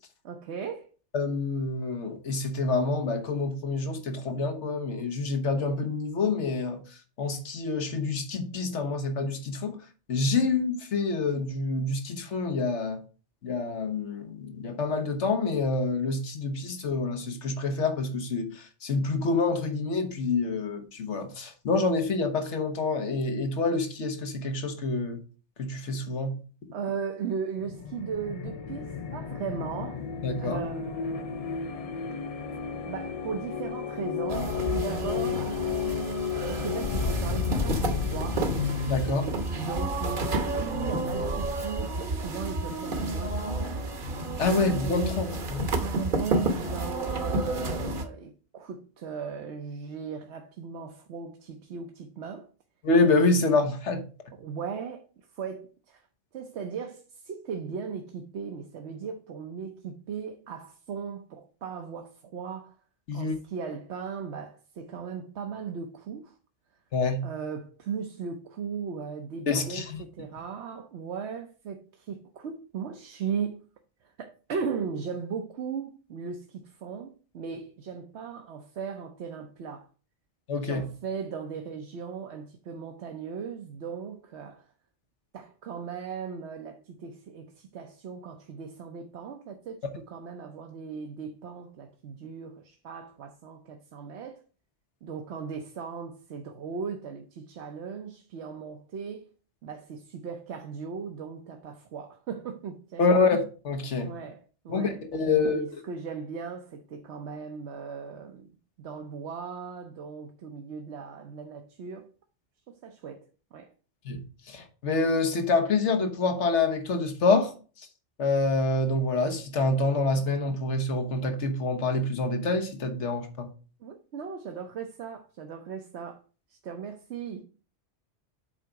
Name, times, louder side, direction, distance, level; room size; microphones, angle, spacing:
voice 1, 0.2-0.9 26.7-31.9 32.9-35.7 36.4-38.5 39.5-43.8 45.8-52.5 54.3-56.0 56.3-62.7 63.1-66.3 67.2-73.7 74.0-79.9 80.6-84.6 85.3-94.4 95.0-99.3 99.6-103.1 104.0-108.5 108.8-112.1 112.7-113.7 123.8-126.2 126.5-127.4, right 6 dB, 70° right, 1.0 m, -37 dB
voice 2, 1.1-6.8 7.2-9.8 10.1-13.0 13.4-25.2 25.6-26.4 30.2-30.6 38.8-39.3 44.4-45.6 52.8-54.0 63.1-63.4 66.9-67.2 69.5-70.0 80.5-80.8 103.0-104.1 104.7-105.6 114.0-114.2 114.5-117.5 118.2-123.5, left 3 dB, 85° left, 1.4 m, -27 dB
sound 1, 27.6-41.1, left 7 dB, 50° left, 0.4 m, -33 dB
sound 2, 34.3-48.1, right 1 dB, 50° right, 1.1 m, -30 dB
7.8 x 3.9 x 4.6 m
omnidirectional pair, 1.2 m